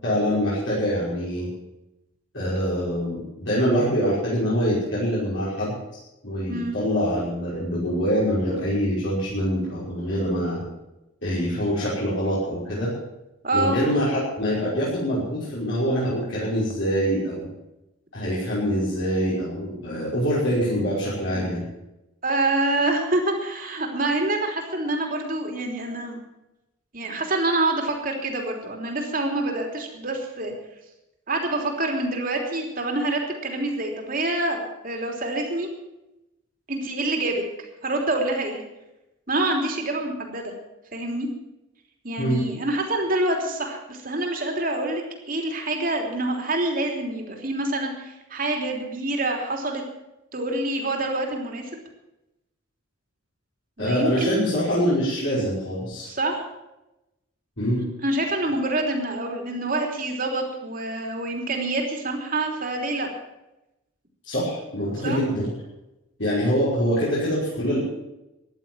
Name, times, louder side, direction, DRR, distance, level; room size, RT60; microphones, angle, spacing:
voice 1, 0.0-1.5 2.3-5.7 6.2-10.6 11.2-12.9 13.5-17.5 18.1-21.6 42.2-42.5 53.8-56.1 57.6-57.8 64.2-65.5 66.2-67.8, equal, 60° left, -9 dB, 5.7 m, -24 dB
voice 2, 13.4-13.8 21.3-21.4 22.2-26.2 26.9-30.5 31.3-35.7 36.7-38.6 39.3-40.5 40.9-41.3 42.0-45.0 45.3-49.8 50.3-51.8 53.8-54.5 56.1-56.4 58.0-63.1 65.0-65.2, right 2 dB, 45° right, 2 dB, 3.3 m, -26 dB
14.5 x 11.0 x 7.5 m, 0.93 s
head